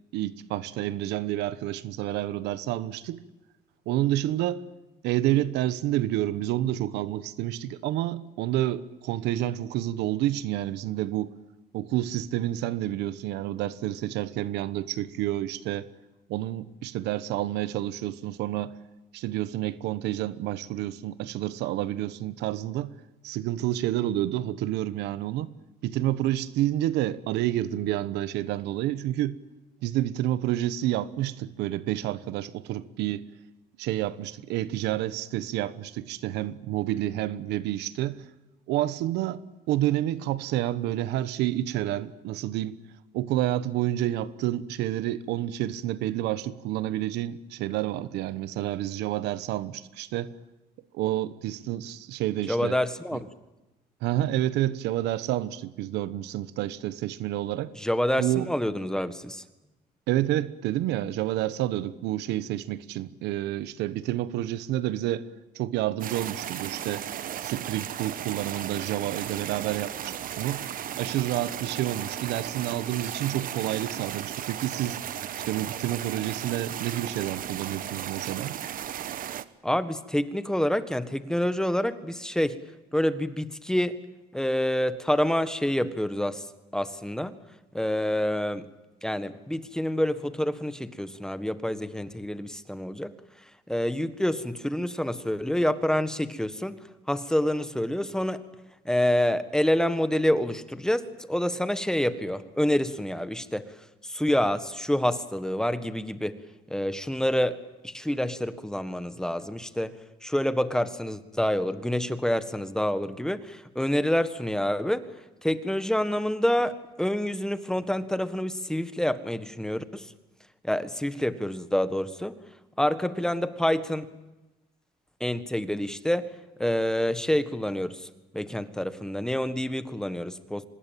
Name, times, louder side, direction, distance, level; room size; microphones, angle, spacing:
voice 1, 0.1-3.2 3.9-4.6 5.0-11.3 11.7-15.9 16.3-18.7 19.1-22.9 23.2-25.5 25.8-29.4 29.8-33.3 33.8-38.2 38.7-42.8 43.1-50.3 50.9-52.8 53.1-53.2 54.0-57.7 58.2-58.5 60.1-65.2 65.5-67.1 67.4-70.6 71.0-75.0 75.5-78.6, right 14 dB, 85° right, 1.1 m, -29 dB
voice 2, 52.5-53.3 57.8-59.4 79.6-82.6 82.9-84.0 84.3-86.5 86.7-87.3 87.7-88.7 89.0-93.1 93.7-96.8 97.1-98.4 98.8-103.7 104.0-106.4 106.7-109.9 110.2-115.1 115.4-120.1 120.6-122.4 122.8-124.1 125.2-126.3 126.6-128.1 128.3-130.6, left 1 dB, 5° left, 1.6 m, -27 dB
sound 1, 66.0-79.4, right 10 dB, 55° right, 1.2 m, -35 dB
25.5 x 20.0 x 9.1 m
cardioid pair, 110°, 17 cm